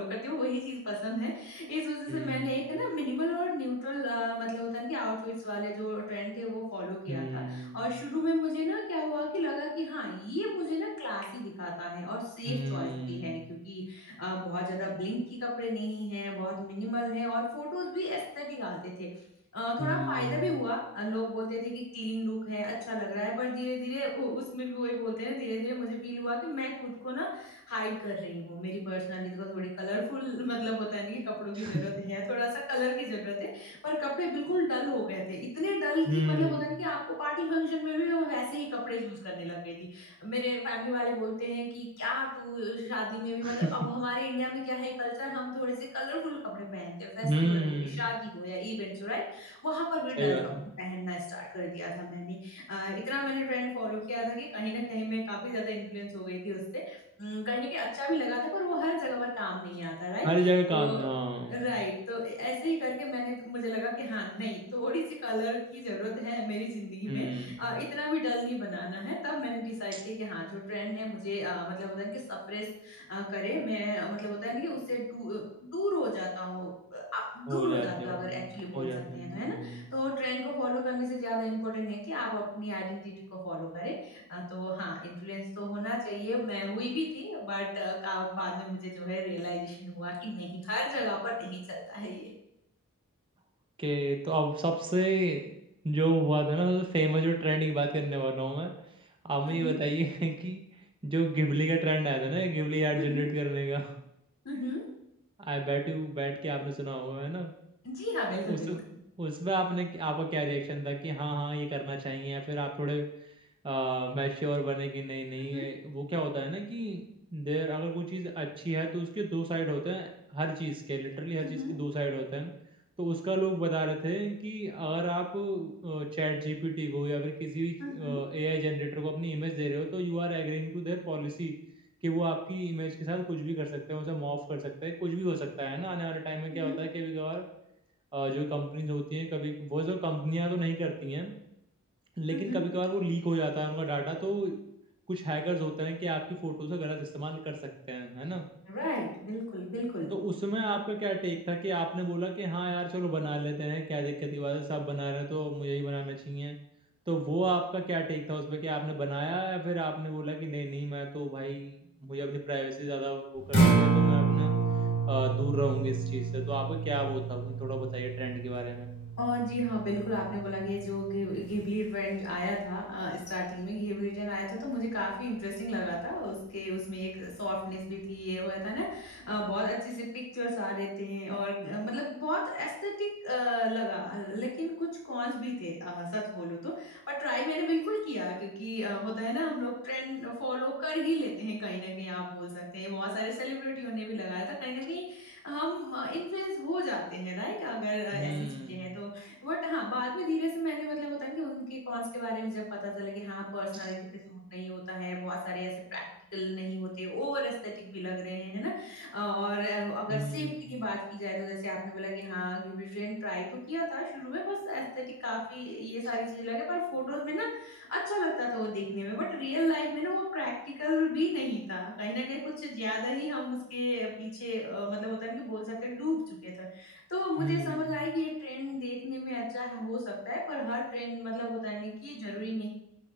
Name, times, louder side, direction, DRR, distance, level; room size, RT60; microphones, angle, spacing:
voice 1, 0.0-19.1 19.5-50.4 50.8-60.3 60.7-61.0 61.5-78.9 79.1-92.3 99.5-99.8 102.9-103.3 104.4-104.8 107.8-108.7 115.4-115.7 121.4-121.8 127.8-128.2 136.5-136.8 142.3-142.6 148.7-150.1 169.2-204.0 204.3-206.0 206.3-232.7, left 1 dB, 70° left, -2 dB, 2.8 m, -34 dB
voice 2, 2.1-2.7 7.1-7.8 12.5-13.4 19.8-20.5 31.6-31.9 36.1-36.7 43.4-43.7 47.2-48.0 50.2-50.6 60.2-61.7 67.1-67.6 69.9-70.0 77.5-78.5 78.7-79.9 93.8-95.4 95.8-98.7 99.2-103.9 105.4-107.5 108.4-108.8 109.2-113.1 113.6-117.0 117.3-122.5 123.0-131.5 132.0-137.5 138.1-141.3 142.2-144.6 145.1-147.6 147.9-148.5 150.1-156.6 157.1-164.5 165.1-168.9 198.1-198.8 210.1-210.6 227.4-227.9, right 1 dB, 25° right, 4 dB, 0.7 m, -32 dB
Acoustic guitar, 163.4-171.6, right 5 dB, 55° left, 2.8 m, -29 dB
11.0 x 5.9 x 2.4 m, 0.78 s
head